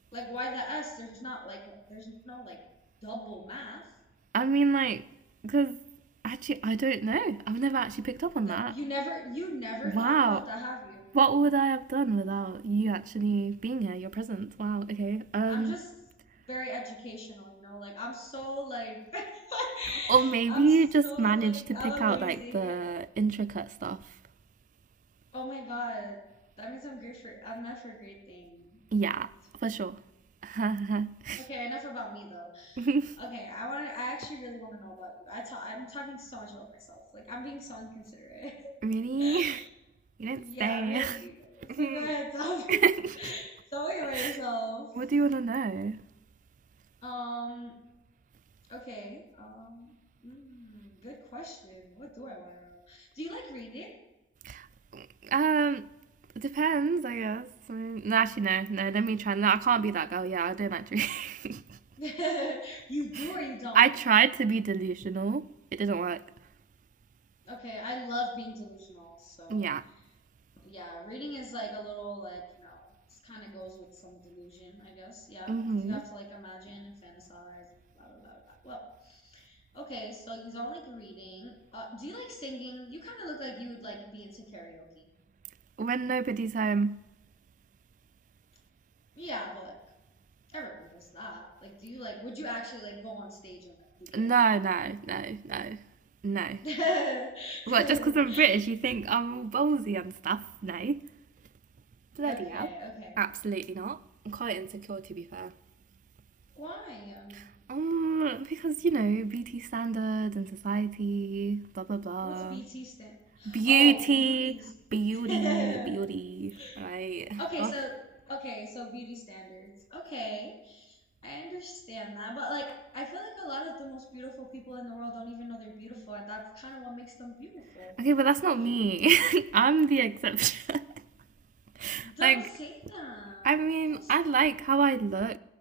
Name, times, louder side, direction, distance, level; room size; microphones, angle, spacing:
voice 1, 0.1-2.6 3.0-3.8 8.5-11.1 15.5-15.8 16.5-20.7 21.0-23.0 25.3-26.2 26.6-28.7 31.4-32.9 33.2-38.8 39.2-39.6 40.3-42.8 43.2-44.9 47.0-47.7 48.7-50.0 50.2-53.9 62.0-63.9 67.5-69.6 70.6-72.9 73.2-77.7 78.0-84.8 89.2-89.8 90.5-93.7 94.0-94.4 96.6-98.5 102.2-103.2 106.6-107.4 112.2-114.6 115.3-116.0 116.5-116.8 117.4-117.9 118.3-121.0 121.2-128.0 128.5-128.9 132.0-133.5 133.9-134.0, equal, 35° left, 2.6 m, -39 dB
voice 2, 4.3-5.1 5.4-5.8 6.2-8.7 9.8-10.4 11.1-15.8 20.1-24.0 28.9-29.3 29.6-30.0 30.4-31.4 32.8-33.1 38.8-39.6 40.2-41.2 41.7-42.1 42.7-43.1 44.1-44.3 45.0-46.0 54.4-54.7 54.9-55.9 56.4-61.8 63.2-63.3 63.7-66.2 69.5-69.8 75.5-76.0 85.8-87.0 94.1-95.9 96.2-96.6 97.7-101.0 102.2-102.7 103.2-104.0 104.3-105.5 107.3-107.4 107.7-112.7 113.5-114.5 114.9-117.7 128.0-130.8 131.8-132.4 133.4-135.4, right 5 dB, 45° right, 0.3 m, -28 dB
16.0 x 5.7 x 7.2 m
head